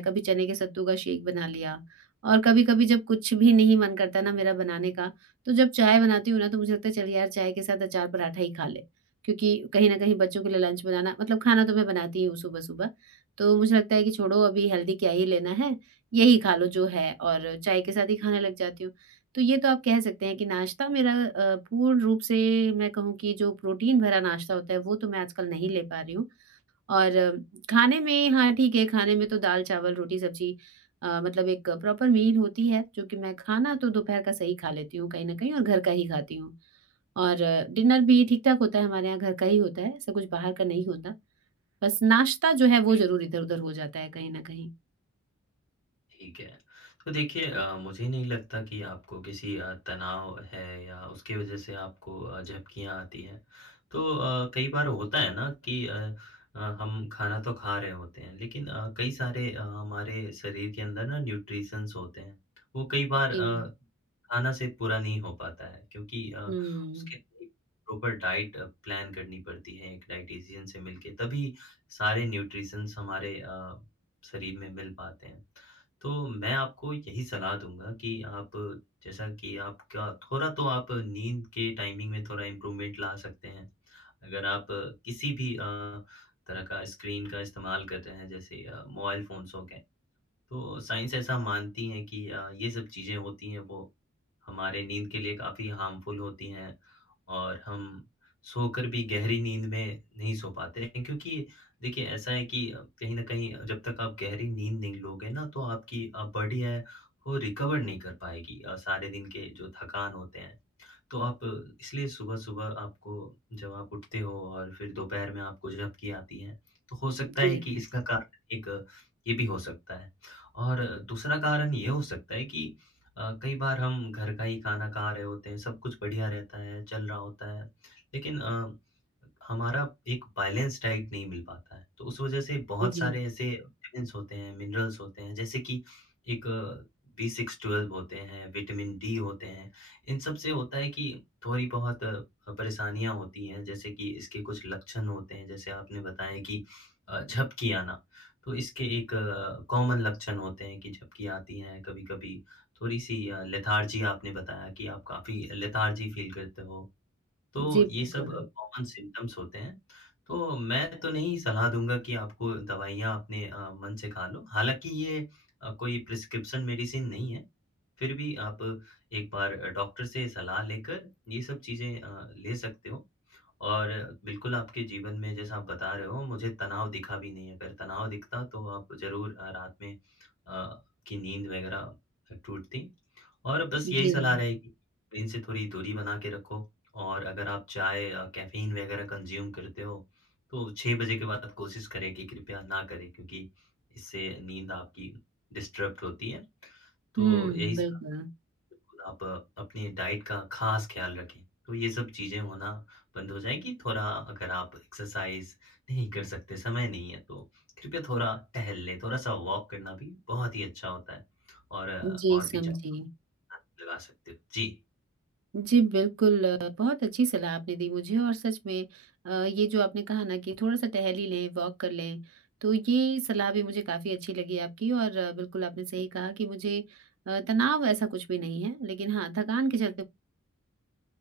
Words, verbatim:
कभी चने के सत्तू का शेक बना लिया और कभी-कभी जब कुछ भी नहीं मन करता ना मेरा बनाने का, तो जब चाय बनाती हूँ ना, तो मुझे लगता है चल यार चाय के साथ अचार पराठा ही खा लें। क्योंकि कहीं न कहीं बच्चों के लिए लंच बनाना मतलब खाना तो मैं बनाती ही हूँ सुबह-सुबह। तो मुझे लगता है कि छोड़ो अभी हेल्दी क्या ही लेना है, यही खा लो जो है और चाय के साथ ही खाने लग जाती हूँ। तो ये तो आप कह सकते हैं कि नाश्ता मेरा अ, पूर्ण रूप से मैं कहूँ कि जो प्रोटीन भरा नाश्ता होता है, वो तो मैं आजकल नहीं ले पा रही हूँ। और अ, खाने में हाँ, ठीक है, खाने में तो दाल, चावल, रोटी, सब्ज़ी अ, मतलब एक प्रॉपर मील होती है, जो कि मैं खाना तो दोपहर का सही खा लेती हूँ कहीं न कहीं और घर का ही खाती हूँ। और डिनर भी ठीक-ठाक होता है, हमारे यहाँ घर का ही होता है, ऐसा कुछ बाहर का नहीं होता। बस नाश्ता जो है वो ज़रूर इधर-उधर हो जाता है कहीं न कहीं। ठीक है। तो देखिए अ, मुझे नहीं लगता कि आपको किसी अ, तनाव है या उसकी वज़ह से आपको अ, झपकियाँ आती हैं। तो अ, कई बार होता है ना कि अ अ, हम खाना तो खा रहे होते हैं लेकिन अ, कई सारे अ, हमारे शरीर के अंदर ना न्यूट्रिशंस होते हैं। वो कई बार जी। अ, खाना से पूरा नहीं हो पाता है क्योंकि अ, हुँ। उसके लिए प्रॉपर डाइट प्लान करनी पड़ती है एक डायटीशियन से मिलके तभी सारे न्यूट्रिशंस हमारे अ, शरीर में मिल पाते हैं। तो मैं आपको यही सलाह दूँगा कि आप जैसा कि आपका थोड़ा तो आप नींद के टाइमिंग में थोड़ा इम्प्रूवमेंट ला सकते हैं। अगर आप किसी भी अ, तरह का स्क्रीन का इस्तेमाल कर रहे हैं जैसे अ, मोबाइल फ़ोन्स हो गए, तो साइंस ऐसा मानती है कि अ, ये सब चीज़ें होती हैं वो हमारे नींद के लिए काफ़ी हार्मफुल होती हैं और हम सोकर भी गहरी नींद में नहीं सो पाते हैं क्योंकि देखिए ऐसा है कि कहीं न कहीं जब तक आप गहरी नींद नहीं लोगे ना तो आपकी अ, बॉडी है वो रिकवर नहीं कर पाएगी अ, सारे दिन के जो थकान होते हैं। तो आप इसलिए सुबह-सुबह आपको जब आप उठते हो और फिर दोपहर में आपको झपकी आती है, तो हो सकता है जी। कि इसका कारण एक ये भी हो सकता है। और दूसरा कारण ये हो सकता है कि अ, कई बार हम घर का ही खाना खा रहे होते हैं, सब कुछ बढ़िया रहता है, चल रहा होता है, लेकिन अ, हमारा एक बैलेंस डाइट नहीं मिल पाता है। तो उस वजह से बहुत जी। सारे ऐसे विटामिन्स होते हैं, मिनरल्स होते हैं, जैसे कि एक बी सिक्स ट्वेल्व होते हैं, विटामिन डी होते हैं। इन सब से होता है कि थोड़ी बहुत अ, परेशानियाँ होती हैं, जैसे कि इसके कुछ लक्षण होते हैं, जैसे आपने बताया कि अ, झपकी आना। तो इसके एक कॉमन लक्षण होते हैं कि झपकी आती है, कभी-कभी थोड़ी-सी अ, लेथार्जी आपने बताया कि आप काफ़ी लेथार्जी फ़ील करते हो। तो जी, ये सब अ, बिल्कुल। कॉमन सिम्पटम्स होते हैं। तो मैं तो नहीं सलाह दूँगा कि आपको दवाइयाँ अपने अ, मन से खा लो। हालाँकि ये अ, कोई प्रिस्क्रिप्शन मेडिसिन नहीं है। फिर भी आप एक बार अ, डॉक्टर से सलाह लेकर ये सब चीज़ें अ, ले सकते हो। और बिल्कुल आपके जीवन में जैसा आप बता रहे हो मुझे तनाव दिखा भी नहीं है। अगर तनाव दिखता तो आप ज़रूर अ, रात में अ, की नींद वग़ैरह टूटती। और बस यही जी। सलाह रहेगी, स्क्रीन से थोड़ी दूरी बना के रखो और अगर आप चाय अ, कैफ़ीन वग़ैरह कंज़्यूम करते हो, तो छह बजे के बाद कोशिश करें कि कृपया ना करें क्योंकि इससे नींद आपकी डिस्टर्ब्ड होती है। तो हुँ, यही सलाह बिल्कुल। बिल्कुल आप अ, अपनी डाइट का ख़ास ख़्याल रखें, तो ये सब चीज़ें होना बंद हो जाएँगी। थोड़ा अगर आप एक्सरसाइज़ नहीं कर सकते, समय नहीं है, तो कृपया थोड़ा टहल लें, थोड़ा-सा वॉक करना भी बहुत ही अच्छा होता है और अ, जी, और भी समझी। लगा सकते हो। जी, जी, बिल्कुल अ, बहुत अच्छी सलाह आपने दी मुझे और सच में अ, ये जो आपने कहा ना कि थोड़ा-सा टहल ही लें, वॉक कर लें, तो ये सलाह भी मुझे काफ़ी अच्छी लगी आपकी और अ, बिल्कुल आपने सही कहा कि मुझे अ, तनाव ऐसा कुछ भी नहीं है, लेकिन हाँ, थकान के चलते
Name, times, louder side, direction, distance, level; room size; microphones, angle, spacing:
voice 1, 0.0-1.8 2.2-5.1 5.5-8.8 9.3-12.9 13.4-15.8 16.1-18.9 19.3-26.3 26.9-27.4 27.7-30.5 31.0-36.5 37.2-41.1 41.8-44.7 63.3-63.6 66.5-67.1 117.4-117.6 132.8-133.1 157.6-157.9 158.2-158.4 183.8-184.3 197.2-198.3 212.0-213.1 215.5-218.9 219.2-222.2 222.6-226.8 227.3-230.0, right 5 dB, 80° right, 0.5 m, -25 dB
voice 2, 46.1-62.3 62.7-63.7 64.3-67.4 67.9-73.8 74.2-83.7 83.9-89.8 90.5-93.9 94.4-98.0 98.4-110.5 110.8-116.5 116.9-122.7 123.2-128.7 129.4-136.8 137.2-156.8 157.5-165.3 165.6-167.4 168.0-173.0 173.3-179.9 180.5-180.8 181.0-181.9 182.4-182.9 183.2-184.7 185.1-186.6 186.9-190.0 190.5-193.5 193.9-195.2 195.5-196.9 197.1-197.8 198.9-201.3 201.7-207.4 207.8-211.2 211.5-212.7 213.8-214.8, left 1 dB, 70° left, 1.6 m, -34 dB
2.7 x 2.4 x 2.9 m
head